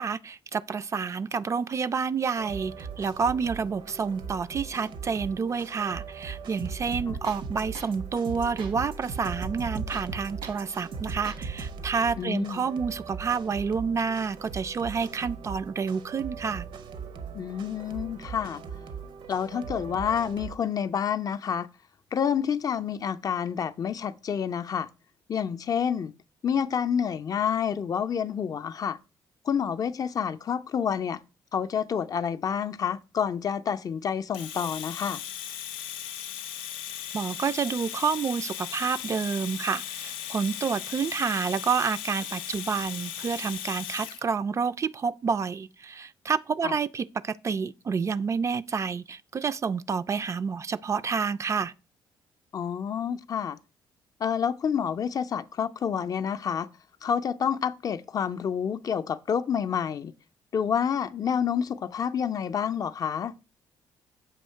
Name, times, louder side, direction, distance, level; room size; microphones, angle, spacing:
voice 1, 0.0-16.7 37.1-51.7, right 5 dB, 35° right, 0.3 m, -29 dB
sound 1, 2.4-20.6, right 6 dB, 70° right, 0.7 m, -41 dB
sound 2, 6.6-7.9 8.2-10.6 10.9-11.9, right 4 dB, 85° right, 1.3 m, -37 dB
voice 2, 12.2-12.6 17.3-18.6 19.3-21.7 22.1-24.9 25.3-26.1 26.4-29.0 29.4-31.2 31.5-35.2 46.6-46.7 52.5-53.6 54.2-56.7 57.0-60.1 60.5-63.3, left 7 dB, 45° left, 0.4 m, -28 dB
Domestic sounds home sounds, 34.3-44.2, left 10 dB, 90° left, 0.6 m, -37 dB
7.1 x 2.8 x 5.5 m
cardioid pair, 80°, 9 cm